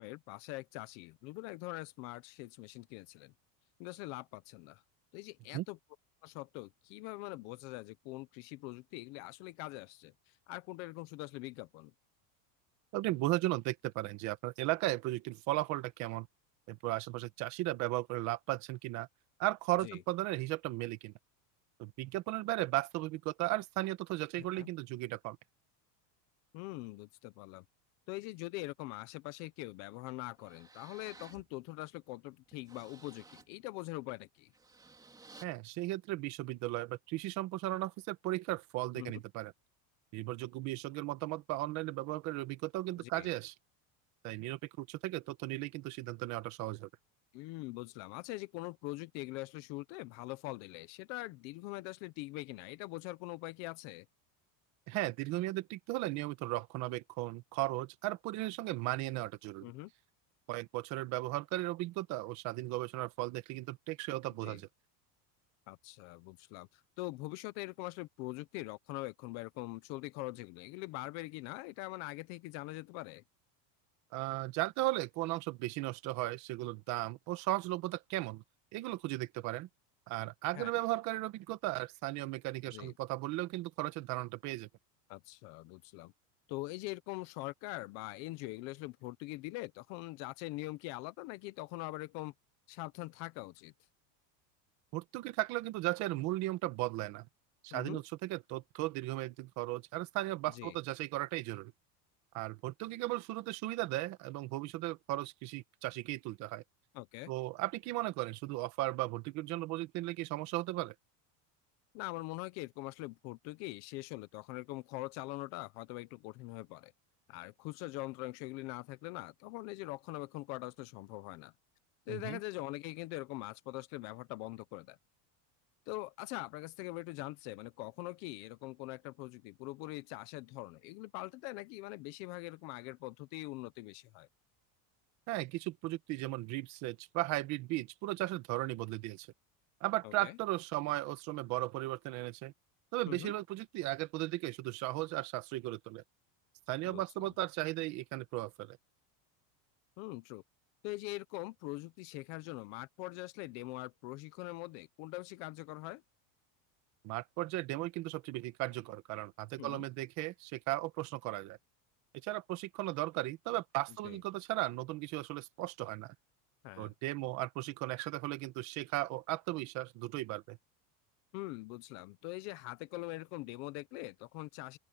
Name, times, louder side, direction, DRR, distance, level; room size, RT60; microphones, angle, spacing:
voice 1, 0.0-3.3 3.8-4.8 5.1-5.8 6.2-11.9 19.8-20.0 24.5-24.7 26.5-27.6 28.1-34.5 38.9-39.1 43.0-43.3 47.3-54.1 59.6-59.9 64.4-64.6 65.7-73.2 80.5-80.7 82.7-82.9 85.1-86.1 86.5-92.3 92.7-93.7 97.7-98.0 100.5-100.7 106.9-107.3 111.9-116.9 117.3-121.5 122.1-125.0 125.9-134.3 140.0-140.4 143.1-143.3 146.9-147.3 150.0-150.4 150.8-156.0 159.6-159.8 164.0-164.2 166.6-166.9 171.3-174.8, left 20 dB, 35° left, 0.6 m, -43 dB
voice 2, 12.9-16.3 16.7-19.1 19.4-21.1 21.8-25.4 35.4-39.5 40.1-43.5 44.2-46.9 54.9-59.7 60.5-64.7 74.1-78.4 78.7-79.7 80.1-84.7 94.9-97.3 97.6-101.7 102.3-106.6 107.3-110.9 122.1-122.4 135.3-139.3 139.8-142.5 142.9-146.0 146.7-148.8 157.0-161.6 162.2-166.1 166.8-170.6, right 18 dB, 40° right, 1.4 m, -36 dB
sound 1, 29.8-29.9 30.4-31.5 32.0-32.1 32.5-33.5 34.4-35.5, right 3 dB, 10° right, 3.7 m, -56 dB
open air
cardioid pair, 180°, 45 cm